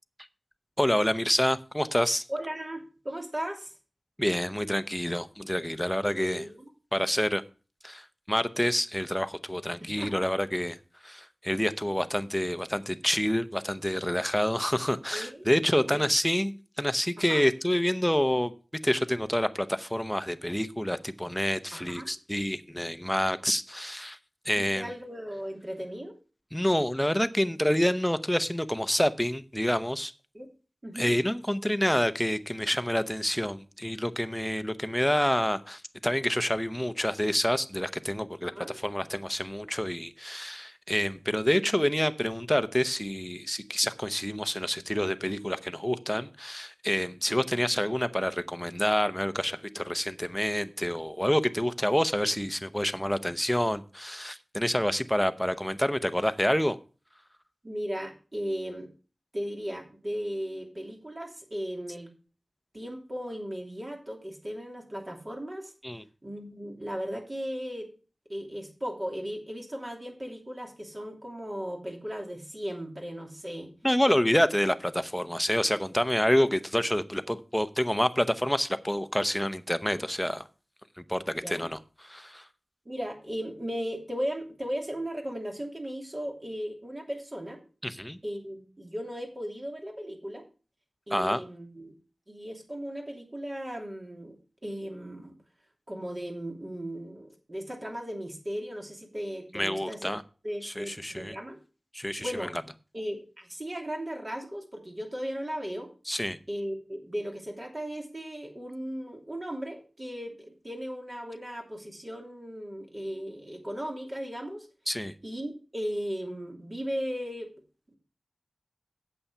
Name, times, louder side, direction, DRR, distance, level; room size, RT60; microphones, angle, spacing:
voice 1, 0.8-2.2 4.2-6.5 6.9-7.4 7.8-10.8 11.0-18.5 18.8-24.2 24.5-24.9 26.5-30.1 31.0-56.8 65.8-66.0 73.8-80.4 81.1-82.4 87.8-88.2 91.1-91.4 99.5-100.2 100.6-101.3 101.9-102.5 106.1-106.4 114.9-115.1, equal, 5° left, 11 dB, 0.7 m, -28 dB
voice 2, 2.3-3.7 6.0-6.7 9.8-10.3 15.1-15.4 15.8-16.0 17.2-17.4 21.7-22.1 24.5-26.1 30.3-30.5 30.8-31.2 38.5-38.8 47.3-47.4 55.2-55.3 57.6-58.9 59.3-62.1 62.7-65.7 66.2-67.9 68.3-73.7 74.3-74.4 79.9-80.0 81.4-81.7 82.8-87.6 88.2-90.5 91.1-91.9 92.3-95.4 95.9-100.1 100.4-101.6 102.2-102.5 102.9-105.9 106.5-114.7 115.2-117.5, equal, 35° right, 1 dB, 2.9 m, -36 dB
8.5 x 7.2 x 5.6 m, 0.36 s
wide cardioid pair, 65°, 0 cm